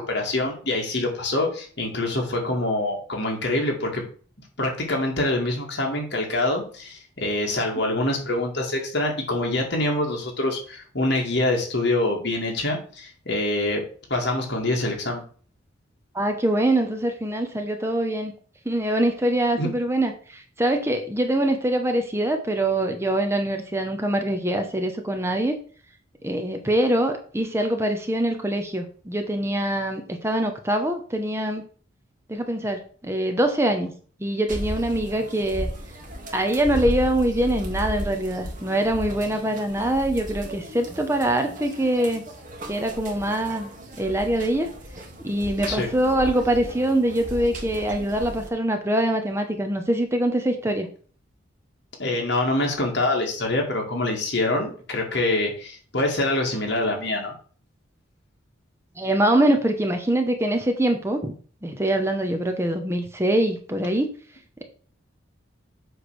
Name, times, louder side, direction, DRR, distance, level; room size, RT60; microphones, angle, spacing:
voice 1, 0.0-4.0 4.6-13.8 14.1-15.2 19.6-19.7 45.7-45.9 52.0-57.3, left 2 dB, 60° left, 0 dB, 2.1 m, -25 dB
voice 2, 16.1-18.3 18.7-25.6 26.2-31.7 32.3-33.9 34.2-35.7 36.3-42.2 42.7-44.7 45.2-50.9 59.0-61.3 61.6-64.1, right 1 dB, 15° right, 5 dB, 0.7 m, -24 dB
sound 1, 34.5-48.5, equal, 40° right, 1.3 m, -35 dB
7.7 x 3.3 x 6.2 m, 0.44 s
head